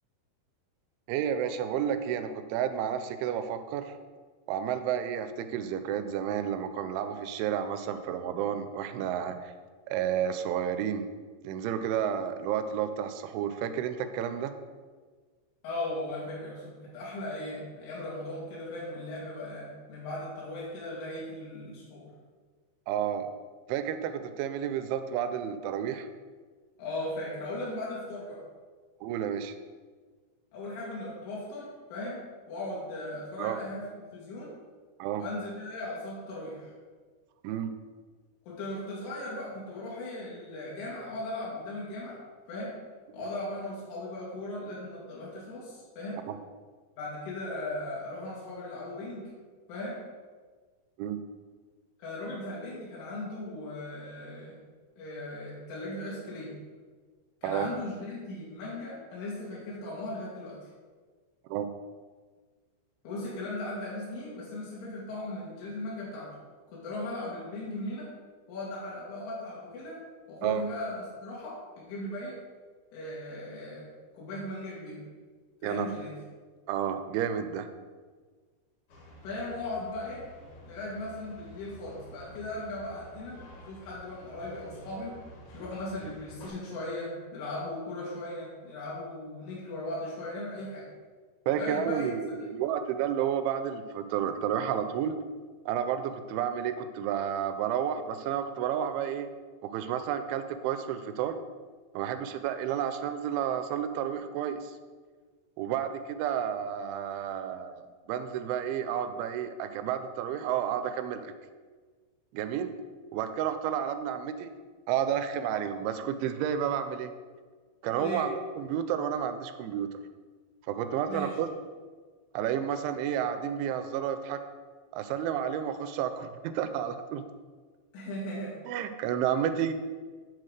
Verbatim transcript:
ايه يا باشا، بقول لك ايه، انا كنت قاعد مع نفسي كده بفكر وعمال بقى ايه افتكر ذكريات زمان لما كنا بنلعب في الشارع مثلا في رمضان واحنا آه صغيرين، ننزلوا كده الوقت اللي هو بتاع السحور. فاكر انت الكلام ده؟ اه والله فاكر يا اسطى، كانت احلى ايام ايام رمضان كده فاهم، واللعب بقى من بعد التراويح كده لغايه السحور. اه. فاكر انت كنت بتعمل ايه بالظبط بعد التراويح؟ اه فاكر، هقول لك بعد الفطار بقى. قول يا باشا. اول حاجه كنا كنت بفطر فاهم، واقعد آه، اتفرج على اه. اي حاجه في التلفزيون، اه. وانزل بقى إيه على صلاه التراويح. امم. كنت كنت صغير بقى، كنت بروح ايه الجامع، اقعد العب قدام الجامع فاهم. اقعد العب انا واصحابي بقى كوره لغايه ما التراويح تخلص فاهم. اه. بعد كده آه، اروح انا واصحابي نلعبوا بينج فاهم. مم. كان الراجل بتاع البنج كان عنده آه، آه، تلاجة ايس كريم. كان اه. عنده جيلاتي مانجا، انا لسه فاكر طعمها لغايه دلوقتي. اه. بص الكلام ده عدى عليه سنين، بس انا لسه فاكر طعم الجيلاتي المانجا بتاعته. كنت اروح العب البنج من هنا، واقعد احرق بقى واتعب وكده، واخد لي اه. بقى استراحه تجيب لي بقى ايه آه، كوبايه مانجا كبيره يا فيها نهار. جيلاتي اه، جامد ده. فاهم. واقعد بقى ايه لغايه مثلا بالليل خالص. بعد كده ارجع بقى عندنا، اشوف حد بقى من قرايبي او اصحابي، نروحوا مثلا للبلاي ستيشن شويه، نلعبوا كوره شويه، نلعبوا نجري ورا بعض شويه، نعمل اي حاجه فاكر فاهم انا بقى ايه ال- نسلي. الوقت ده اللي هو بعد الفطر التراويح على طول. انا برضو كنت بعمل ايه، كنت ب- بروح، بس انا كنت بروح بقى ايه، ما كنتش مثلا كلت كويس في الفطار. ما بحبش اتقل انا عشان انزل اصلي التراويح كويس. وبعد كده آه، بنزل بقى ايه اقعد بقى ايه أك- بعد التراويح اه اقعد اكمل اكل. جميل. وبعد كده رحت طالع على ابن عمتي، اقعد ارخم عليهم. بس كنت ازاي بقى بعمل ايه؟ كان هم ايه عندهم كمبيوتر وانا ما عنديش كمبيوتر. فكنت مثلا اخش ماشي. الاقيهم مثلا ايه قاعدين بيهزروا يضحكوا، اسلم عليهم واخش على الكمبيوتر على طول. كان ابن عمتي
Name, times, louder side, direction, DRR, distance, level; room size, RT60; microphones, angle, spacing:
voice 1, 1.1-3.9 4.5-9.5 9.9-11.1 11.4-14.5 22.9-23.3 23.7-26.1 29.0-29.6 33.4-33.6 35.0-35.2 37.4-37.7 46.3-46.4 51.0-51.2 57.4-57.7 61.5-61.7 70.4-70.7 75.6-75.9 76.7-77.7 86.0-86.1 91.5-95.2 95.7-99.3 99.6-101.4 101.9-104.7 105.6-107.8 108.1-111.3 112.3-112.7 113.1-114.5 114.9-117.1 117.8-119.9 120.7-121.5 122.3-124.4 124.9-127.2 128.7-129.7, right 9 dB, 85° right, 10 dB, 2.9 m, -31 dB
voice 2, 15.6-22.1 26.8-28.4 30.5-32.2 32.5-33.9 34.1-34.5 35.2-36.7 38.4-42.2 42.5-42.7 43.1-46.2 47.0-49.2 49.7-50.0 52.0-54.6 55.0-56.5 57.4-60.6 63.0-66.3 66.7-68.1 68.5-70.0 70.3-72.4 72.9-73.8 74.1-75.0 75.6-76.1 79.2-80.2 80.6-85.2 85.5-90.9 91.5-92.5 118.0-118.3 121.1-121.4 127.9-128.6, left 1 dB, 75° left, -6 dB, 4.4 m, -38 dB
sound 1, 78.9-86.5, right 1 dB, 55° left, 2.3 m, -51 dB
11.5 x 4.0 x 6.4 m, 1.5 s
omnidirectional pair, 5.5 m